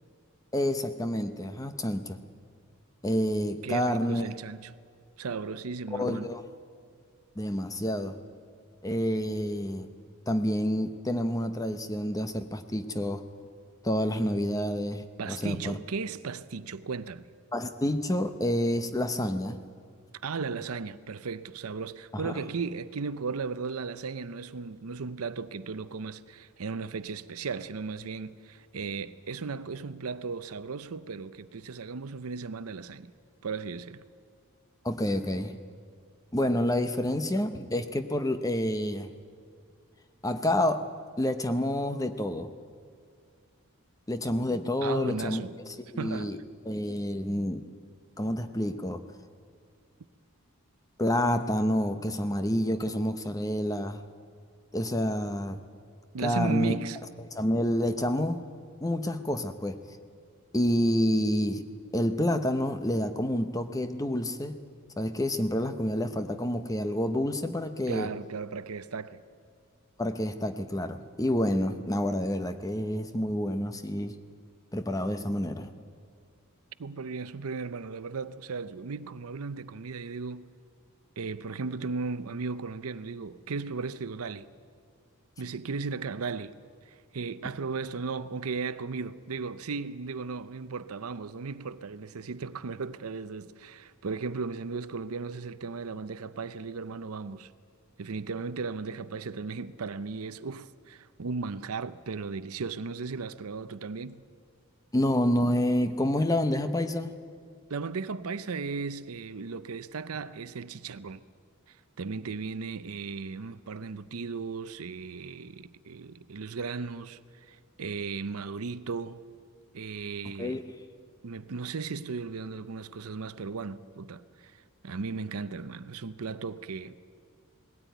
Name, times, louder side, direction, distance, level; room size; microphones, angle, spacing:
voice 1, 0.5-2.2 3.0-4.3 5.9-6.5 7.4-8.1 8.8-9.9 10.3-13.2 13.8-15.8 17.5-19.6 22.1-22.3 34.8-35.5 36.3-39.1 40.2-40.9 41.2-42.5 44.1-45.4 45.9-46.4 46.7-47.7 48.2-49.0 51.0-54.0 54.7-55.6 56.2-56.8 57.3-58.4 58.8-59.8 60.5-61.6 61.9-64.6 65.0-68.1 70.0-74.1 74.7-75.7 104.9-107.1 120.4-120.6, left 1 dB, 15° left, 0.8 m, -28 dB
voice 2, 3.6-4.7 5.2-6.3 15.2-17.3 20.2-33.1 33.4-34.0 44.8-45.5 46.0-46.4 56.1-57.0 67.9-69.2 76.8-80.5 81.2-84.5 85.4-86.5 86.9-97.5 98.0-104.2 107.7-111.2 111.7-117.2 117.5-119.2 119.7-120.6 121.2-124.6 124.8-126.9, right 4 dB, 85° right, 0.6 m, -36 dB
19.5 x 17.0 x 9.3 m
head